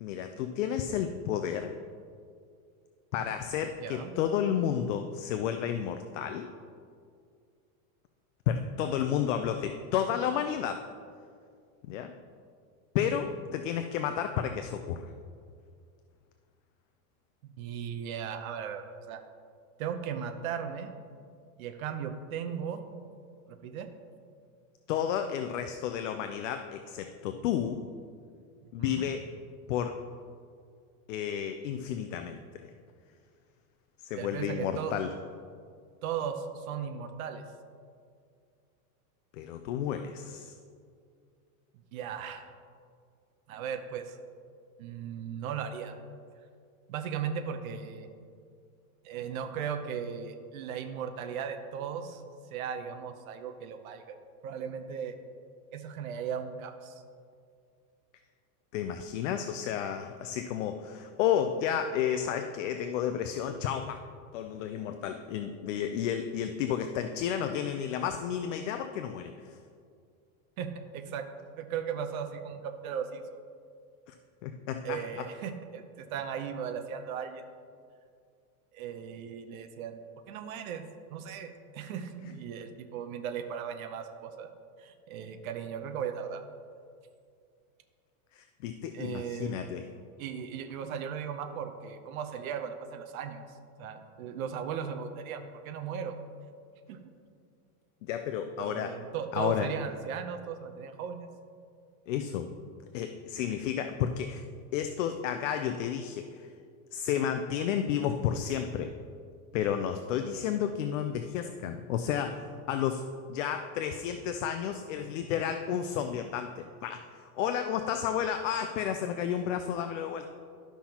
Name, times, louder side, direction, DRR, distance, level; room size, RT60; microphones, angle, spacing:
voice 1, 0.0-1.7 3.1-6.5 8.5-10.8 11.9-12.1 12.9-15.1 24.9-27.8 28.7-29.3 29.7-29.9 31.1-32.4 34.0-35.1 39.3-40.5 58.7-64.0 64.3-69.6 74.1-74.2 74.4-75.2 88.3-89.9 98.0-99.0 99.3-99.7 102.1-102.5 102.9-104.4 104.7-106.5 106.9-108.9 109.5-113.0 113.3-120.3, left 9 dB, 55° left, 7 dB, 0.5 m, -31 dB
voice 2, 3.8-4.1 17.6-19.2 19.8-21.0 21.6-22.8 23.5-23.9 28.8-29.0 34.2-34.9 36.0-37.4 41.9-42.5 43.5-44.2 44.8-45.9 46.9-48.1 49.0-52.2 52.5-54.2 54.4-55.1 55.7-57.0 70.6-71.3 71.6-73.2 74.8-77.4 78.7-80.0 80.3-80.8 81.1-84.5 84.8-86.4 88.9-89.5 90.2-93.4 93.8-96.2 96.9-97.0 98.6-101.3, right 7 dB, 65° right, 6 dB, 0.8 m, -37 dB
12.0 x 5.7 x 2.9 m, 2.2 s
supercardioid pair, 170°, 45 cm